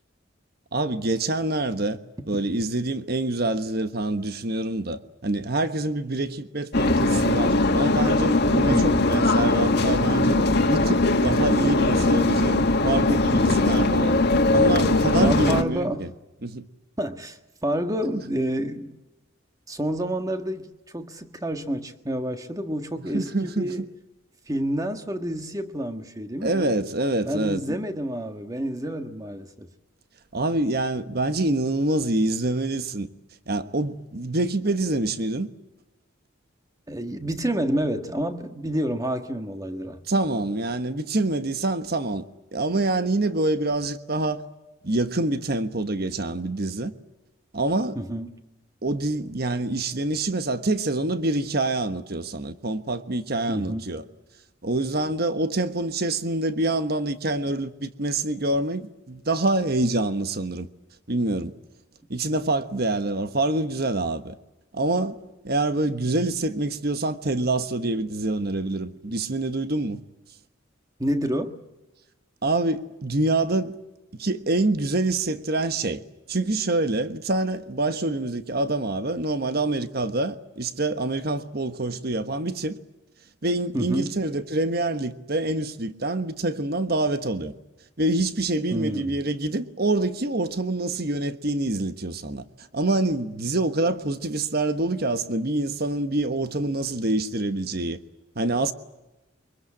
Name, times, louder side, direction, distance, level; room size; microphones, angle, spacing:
voice 1, 0.7-2.0 2.3-14.1 14.5-16.1 16.4-16.6 18.1-18.2 23.1-23.7 26.4-27.6 30.3-33.1 33.5-35.5 40.1-42.2 42.5-44.4 44.8-46.9 47.5-48.0 48.8-54.0 54.6-60.7 61.1-61.5 62.1-64.3 64.7-70.0 72.4-73.8 74.2-76.0 76.3-82.8 83.4-87.5 88.0-92.4 92.7-98.0 98.4-98.7, right 2 dB, 50° right, 1.3 m, -26 dB
sound 1, 6.7-15.6, left 2 dB, 55° left, 1.9 m, -20 dB
voice 2, 8.7-9.1 15.2-16.1 17.0-19.0 19.7-23.9 24.5-26.7 27.3-29.7 36.9-40.0 47.9-48.3 53.5-53.9 71.0-71.6 83.7-84.1 88.7-89.2, right 1 dB, 15° right, 1.6 m, -29 dB
24.0 x 23.0 x 8.7 m
head